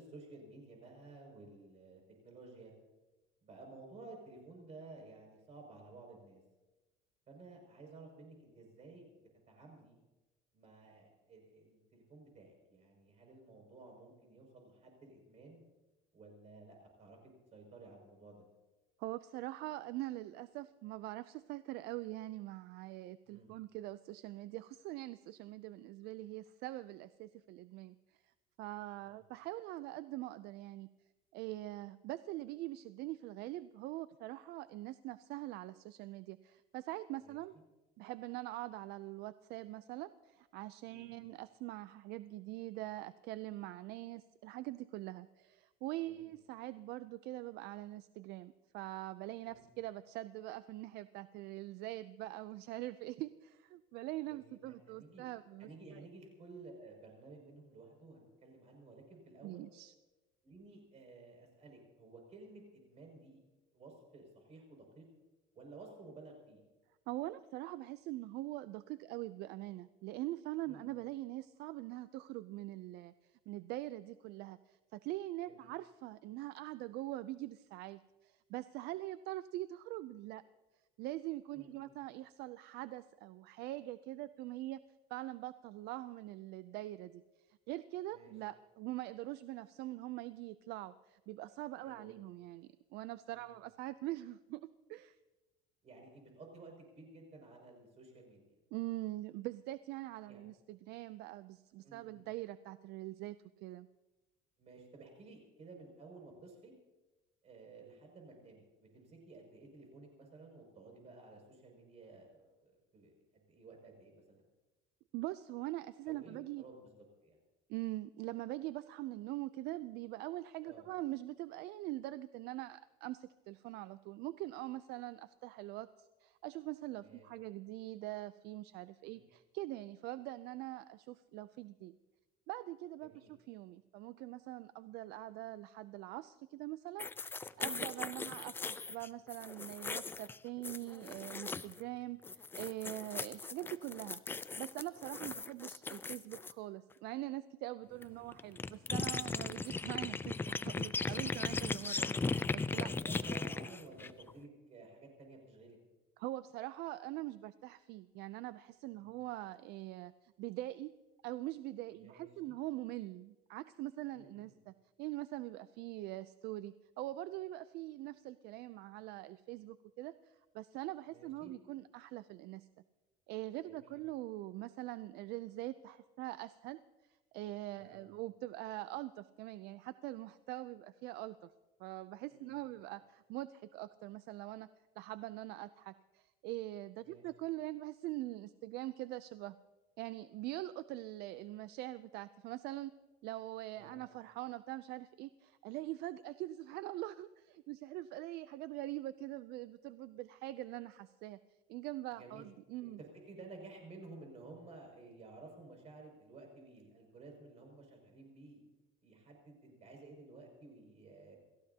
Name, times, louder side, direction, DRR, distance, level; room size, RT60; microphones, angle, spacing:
voice 1, 0.0-2.7 3.4-6.4 7.3-10.0 10.5-15.6 16.1-17.2 17.5-18.4 23.3-23.6 29.0-29.2 37.2-37.4 40.9-41.2 46.0-46.3 49.5-49.8 54.3-55.2 55.6-59.7 60.4-63.4 63.7-65.0 65.5-66.6 70.6-70.9 75.5-75.7 81.5-81.9 88.1-88.3 91.8-92.2 93.3-93.4 95.8-98.5 100.3-100.5 101.8-102.2 104.6-106.7 107.4-114.4 116.1-116.9 117.2-117.4 120.6-120.8 127.0-127.3 129.0-129.3 133.0-133.3 138.1-138.4 145.1-145.3 147.8-148.7 152.7-155.8 158.9-159.1 161.9-162.6 164.1-164.6 171.1-171.5 173.7-174.0 177.8-178.1 182.3-182.7 187.0-187.2 193.7-194.0 202.1-202.4 202.8-202.9 203.3-208.6 209.0-211.4, right 3 dB, 40° right, 1 dB, 6.2 m, -55 dB
voice 2, 19.0-28.0 28.6-30.9 31.3-37.6 38.0-56.1 59.4-59.9 67.1-73.1 73.5-80.4 81.0-84.8 85.1-87.2 87.7-95.2 98.7-103.9 115.1-116.6 117.7-132.0 132.5-152.9 156.2-160.9 161.2-164.7 165.0-172.7 173.3-176.8 177.3-181.5 181.8-184.7 185.0-189.6 190.0-192.9 193.2-201.4 201.7-203.0, right 17 dB, 65° right, 15 dB, 0.5 m, -43 dB
sound 1, 137.0-141.8 142.2-146.5 148.0-148.1 148.3-154.3, left 4 dB, 10° left, 0.4 m, -38 dB
29.0 x 15.0 x 2.8 m, 1.1 s
cardioid pair, 130°, 18 cm